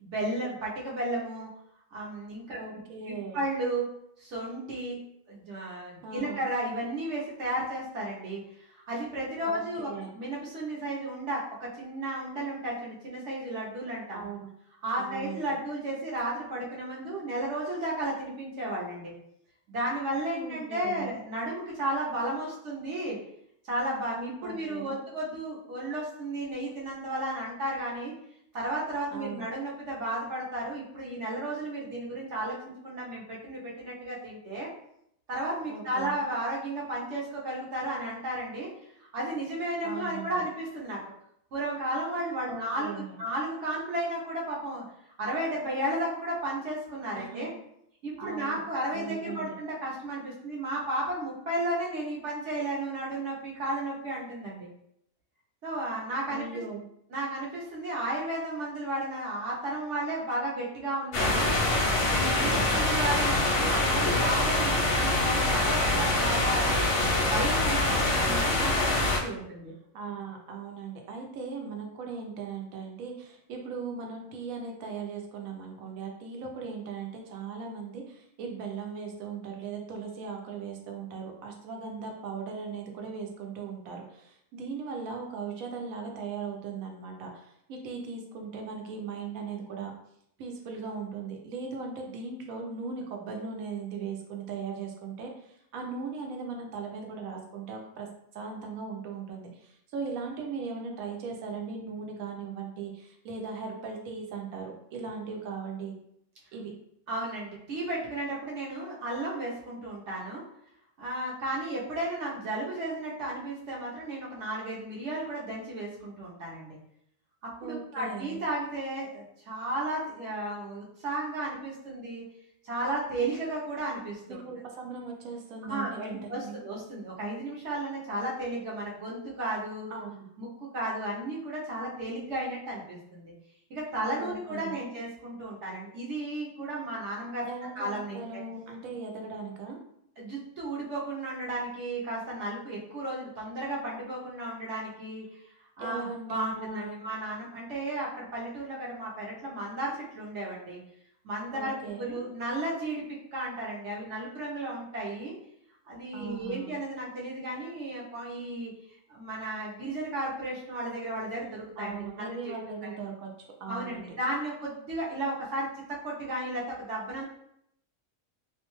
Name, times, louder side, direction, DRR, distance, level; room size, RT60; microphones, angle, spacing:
voice 1, 0.0-1.5 1.9-2.6 3.3-3.9 4.2-5.0 5.3-14.3 14.8-19.1 19.7-23.2 23.7-28.1 28.5-34.7 35.3-38.7 39.1-41.0 41.5-44.8 45.2-47.5 48.0-54.7 55.6-56.6 57.1-61.5 62.1-66.8 67.2-69.7 107.1-110.4 111.0-116.8 117.6-122.2 122.6-124.4 125.6-129.9 130.4-133.3 133.7-137.5 137.8-138.4 140.2-145.2 145.8-146.0 146.3-150.8 151.2-155.3 155.9-158.7 159.1-162.5 163.7-167.2, right 1 dB, 65° right, -4 dB, 0.9 m, -33 dB
voice 2, 2.5-3.4 6.0-6.4 9.5-10.1 14.1-14.5 15.0-15.5 20.4-21.1 24.4-25.0 29.1-29.4 35.7-36.3 39.8-40.4 42.5-43.2 47.1-47.5 48.2-48.6 48.9-49.5 56.3-56.8 62.4-62.8 69.9-89.9 90.4-98.1 98.3-105.9 106.5-106.7 117.6-118.4 124.3-126.5 129.9-130.2 134.2-134.9 137.4-139.8 145.8-147.0 151.5-152.2 156.1-156.8 161.8-164.1, right 5 dB, 85° right, 1 dB, 1.0 m, -38 dB
sound 1, 61.1-69.2, left 2 dB, 60° left, 0.6 m, -25 dB
2.5 x 2.2 x 2.9 m, 0.73 s
omnidirectional pair, 1.4 m